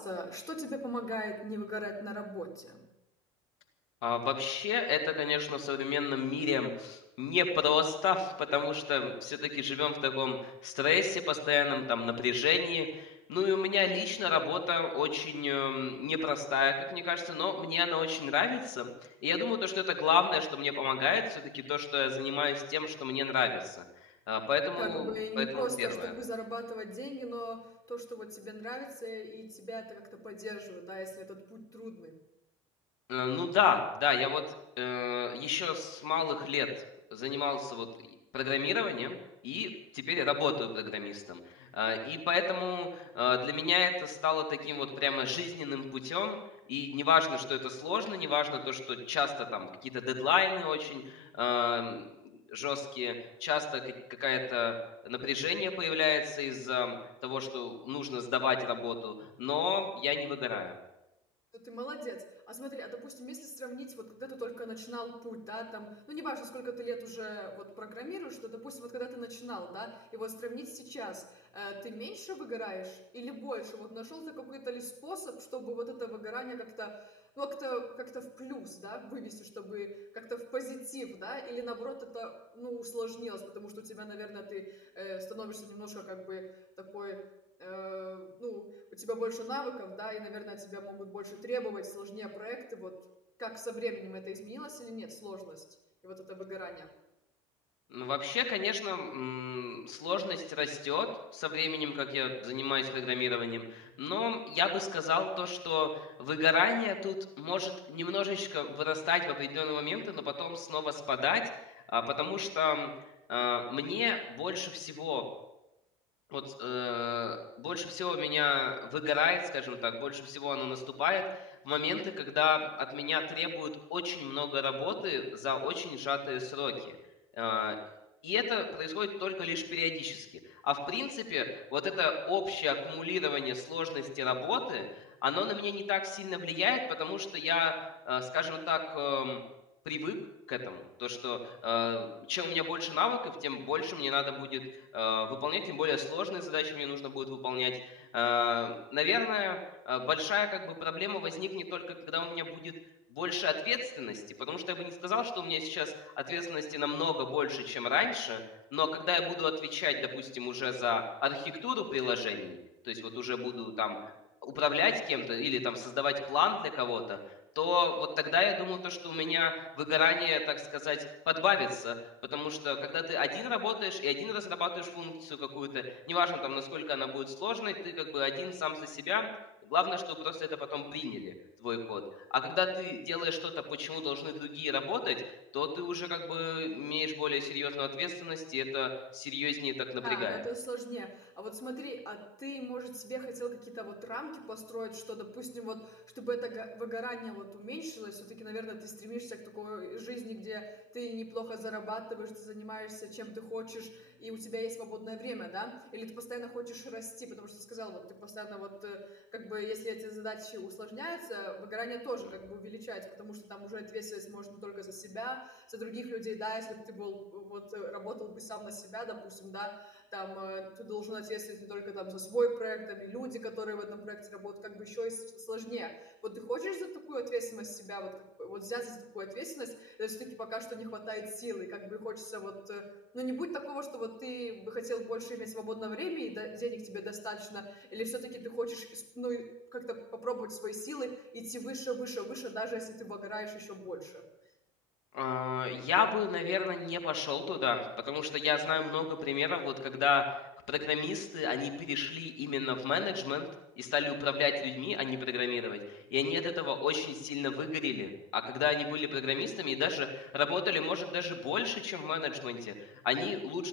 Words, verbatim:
Что тебе помогает не выгорать на работе? А вообще, это, конечно, в современном мире непросто, потому что все-таки живем в таком стрессе, постоянном там напряжении. Ну и у меня лично работа очень эм, непростая, как мне кажется, но мне она очень нравится. И я думаю, то, что это главное, что мне помогает, все-таки то, что я занимаюсь тем, что мне нравится. А, Как бы Поэтому, не поэтому просто, чтобы первое. зарабатывать деньги, но то, что вот тебе нравится, и тебя это как-то поддерживает, да, если этот путь трудный. Э, Ну да, да, я вот э, еще с малых лет занимался вот и программированием и теперь работаю программистом. А, И поэтому э, для меня это стало таким вот прямо жизненным путем. И не важно, что это сложно, не важно то, что часто там какие-то дедлайны очень э, жесткие, часто ка- какое-то напряжение появляется из-за того, что нужно сдавать работу, но я не выгораю. Ну, ты молодец. А смотри, а допустим, если сравнить, вот когда ты только начинал путь, да, там, ну, неважно, сколько ты лет уже вот программируешь, что, допустим, вот когда ты начинал, да, и вот сравнить сейчас, э, ты меньше выгораешь или больше? Вот нашел ты какой-то ли способ, чтобы вот это выгорание как-то, ну, как-то, как-то в плюс, да, вывести, чтобы как-то в позитив, да, или наоборот это, ну, усложнилось, потому что у тебя, наверное, ты э, становишься немножко как бы такой э, ну, у тебя больше навыков, да, и, наверное, от тебя могут больше требовать, сложнее проекты. Вот как со временем это изменилось или нет, сложность и вот это выгорание? Ну, вообще, конечно, м, сложность растет со временем, как я занимаюсь программированием, но я бы сказал то, что выгорание тут может немножечко вырастать в определенные моменты, но потом снова спадать, а, потому что а, мне больше всего вот, э, больше всего меня выгорает, скажем так, больше всего оно наступает в моменты, когда от меня требуют очень много работы за очень сжатые сроки. Э, и это происходит только лишь периодически. А в принципе, вот это общее аккумулирование сложности работы, оно на меня не так сильно влияет, потому что я, э, скажем так, эм, привык к этому. То, что э, чем у меня больше навыков, тем больше мне надо будет э, выполнять, тем более сложные задачи мне нужно будет выполнять. Э, наверное, э, большая как бы проблема возникнет только, когда у меня будет больше ответственности, потому что я бы не сказал, что у меня сейчас ответственности намного больше, чем раньше, но когда я буду отвечать, допустим, уже за архитектуру приложений, то есть вот уже буду там управлять кем-то или там создавать план для кого-то, то вот тогда я думаю, то, что у меня выгорание, так сказать, подбавится, потому что когда ты один работаешь и один разрабатываешь функцию какую-то, неважно там, насколько она будет сложной, ты как бы один сам за себя, главное, чтобы просто это потом приняли, твой код. А когда ты делаешь что-то, почему должны другие работать, то ты уже как бы имеешь более серьезную ответственность, и это серьезнее так Да, это напрягает. сложнее. А вот смотри, а ты, может, себе хотел какие-то вот рамки построить, что, допустим, вот, чтобы это га- выгорание вот уменьшилось, все-таки, наверное, ты стремишься к такой жизни, где ты неплохо зарабатываешь, ты занимаешься чем ты хочешь, и у тебя есть свободное время, да? Или ты постоянно хочешь расти, потому что ты сказал, вот ты постоянно вот, э, как бы, если эти задачи усложняются, выгорание тоже как бы увеличается, потому что там уже ответственность может не только за себя, за других людей, да, если бы ты был, вот, э, работал бы сам на себя, допустим, да, там э, ты должен ответствовать не только там за свой проект, там и люди, которые в этом проекте работают, как бы еще и с- сложнее. Вот ты хочешь за такую ответственность себя, вот, как бы, вот взять за такую ответственность, но все-таки пока что не хватает силы, как бы хочется вот, э, ну не будет такого, что вот ты бы хотел больше иметь свободного времени, и да- денег тебе достаточно, или все-таки ты хочешь, ис- ну, и как-то попробовать свои силы, идти выше, выше, выше, даже если ты выгораешь еще больше. А, Я бы, наверное, не пошел туда, потому что я знаю много примеров, вот когда программисты, они перешли именно в менеджмент и стали управлять людьми, а не программировать. И они от этого очень сильно выгорели. А когда они были программистами и даже работали, может, даже больше, чем в менеджменте, они лучше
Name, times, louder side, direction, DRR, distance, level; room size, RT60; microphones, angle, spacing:
voice 1, 0.0-2.8 24.8-32.1 61.5-86.5 86.8-87.2 87.6-92.9 93.4-95.6 96.0-96.9 190.0-228.1 228.4-232.8 233.1-239.5 239.7-244.2, equal, 20° left, 2 dB, 4.9 m, -40 dB
voice 2, 4.0-18.9 19.2-25.1 25.4-26.1 33.1-34.4 34.8-36.7 37.1-37.9 38.3-39.2 39.4-46.4 46.7-52.1 52.5-53.1 53.4-53.9 54.2-54.7 55.0-56.9 57.2-60.7 97.9-112.9 113.3-115.2 116.3-127.0 127.4-127.8 128.2-130.3 130.6-137.7 138.1-139.4 139.9-140.2 140.5-149.6 149.9-152.7 153.1-158.4 158.7-162.6 162.8-164.1 164.4-167.2 167.6-171.9 172.3-179.3 179.6-181.3 181.6-182.0 182.3-185.2 185.5-190.4 245.1-250.4 250.7-253.5 253.8-263.7, left 7 dB, 75° left, 4 dB, 2.2 m, -32 dB
16.0 x 10.5 x 7.4 m, 0.89 s
hypercardioid pair, 70°, 15 cm